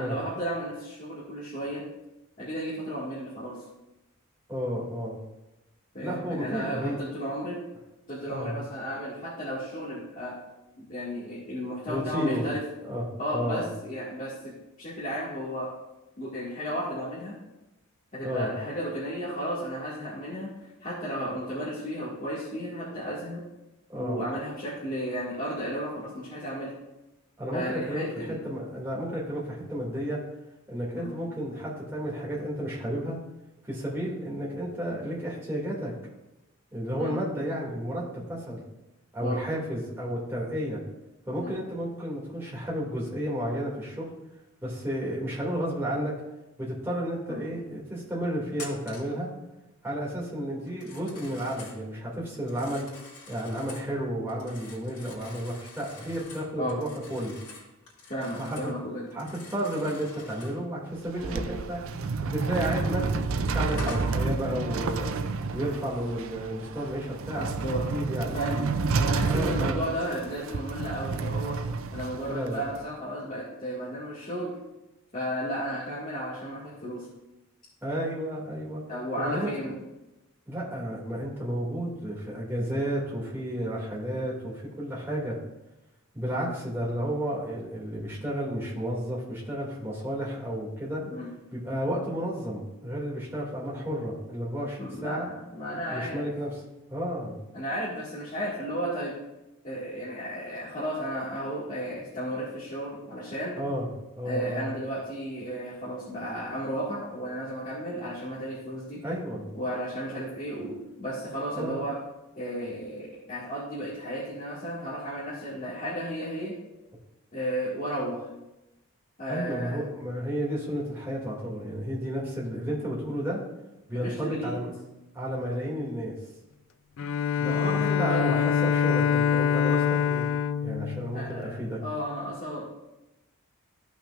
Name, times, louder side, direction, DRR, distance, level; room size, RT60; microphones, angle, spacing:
voice 1, 0.0-1.8 2.4-3.6 5.9-7.6 8.1-10.4 10.8-12.6 13.2-15.7 16.2-17.4 18.1-20.5 20.8-23.4 24.0-26.7 27.5-28.4 30.9-31.1 37.0-37.2 39.2-39.4 41.3-41.5 47.3-47.4 56.6-56.8 58.1-59.1 61.3-61.4 67.4-67.9 68.3-71.6 71.9-74.5 75.1-77.1 78.9-79.8 86.3-86.5 91.1-91.3 94.8-96.3 97.5-99.1 99.6-103.6 104.2-109.0 109.5-112.0 112.4-116.5 117.3-118.3 119.2-119.8 123.9-124.6 127.4-128.4 131.1-131.5 131.8-132.7, equal, 35° left, -9 dB, 1.9 m, -34 dB
voice 2, 4.5-5.2 6.0-7.0 8.3-8.6 11.9-12.5 12.9-13.0 13.3-13.7 18.2-18.5 23.9-24.3 27.4-30.2 30.7-33.2 33.6-35.9 36.7-38.6 39.1-40.8 41.3-44.1 44.6-46.1 46.6-49.3 49.8-52.9 53.3-57.3 58.4-58.7 59.1-61.8 62.2-65.1 65.5-67.5 67.9-68.4 69.3-69.8 72.3-72.7 77.8-78.8 79.2-79.7 80.5-85.4 86.1-91.0 91.5-95.3 95.9-96.5 96.9-97.4 103.6-103.9 104.2-104.7 109.0-109.5 111.5-111.8 119.3-123.4 123.9-124.7 125.1-126.2 127.4-130.3 130.6-131.8, equal, 10° right, -6 dB, 2.3 m, -32 dB
Telephone, 48.5-49.2 50.7-51.8 52.3-53.9 54.3-58.8 59.1-60.6 62.7-62.8 63.4-64.1, left 3 dB, 80° left, 2.3 m, -45 dB
sound 1, 60.9-72.8, right 4 dB, 65° right, 0.4 m, -30 dB
Bowed string instrument, 127.0-131.8, left 8 dB, 60° left, 0.3 m, -25 dB
13.5 x 5.9 x 2.5 m, 0.97 s
head